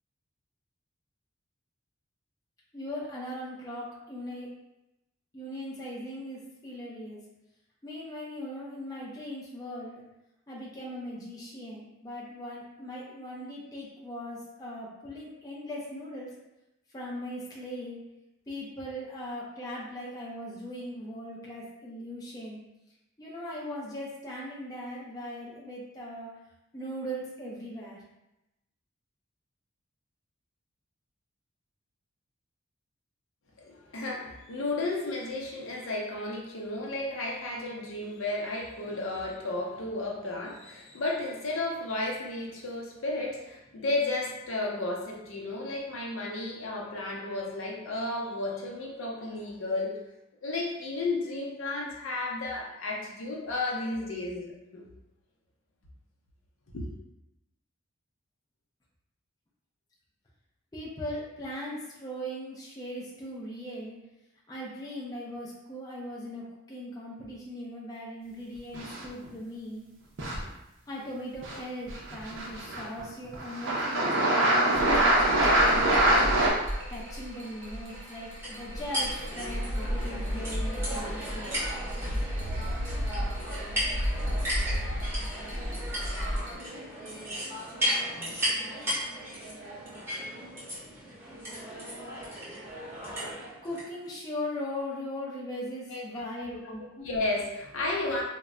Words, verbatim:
Your alarm clock uni- unionizing is hilarious. Meanwhile, you know, in my dreams world, I became a magician, but one, my only take was uh, pulling endless noodles from my sleeve. People uh, clapped like I was doing world class illusion. You know, I was just standing there while with uh, noodles everywhere. Noodles magician is iconic, you know. Like I had a dream where I could uh, talk to a plant, but instead of wise nature spirits, they just uh, gossiped, you know. Like my money uh, plant was like, uh, water me properly, girl. Like even dream plants have the attitude uh, these days. People, plants, throwing shades too real. I dreamed I was co- I was in a cooking competition, you know, where ingredients spoke to me. A tomato felt tomato sauce, your emotions touching them, you know, it's like the judge trying to predict your choices. Cooking show road, road revises vibe. Yes, I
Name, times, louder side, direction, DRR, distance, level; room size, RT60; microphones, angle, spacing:
voice 1, 2.7-4.5 5.3-7.2 7.8-10.0 10.5-16.3 16.9-18.0 18.5-22.6 23.2-26.3 26.7-28.0 60.7-64.0 64.5-69.8 70.9-76.4 76.9-81.5 93.6-97.1, equal, 15° left, -5 dB, 0.4 m, -39 dB
voice 2, 33.6-50.0 50.4-54.8 56.7-56.8 95.9-96.0 96.6-96.7 97.0-98.2, left 2 dB, 80° left, -2 dB, 0.6 m, -33 dB
sound 1, 68.7-69.3 70.2-70.5 71.4-71.6 71.9-73.0 73.3-76.5, right 1 dB, 60° right, 0.5 m, -24 dB
sound 2, 74.7-86.5, equal, 90° right, 0.8 m, -34 dB
sound 3, 78.4-93.9, equal, 10° right, 0.7 m, -35 dB
2.2 x 2.0 x 3.6 m, 0.91 s
head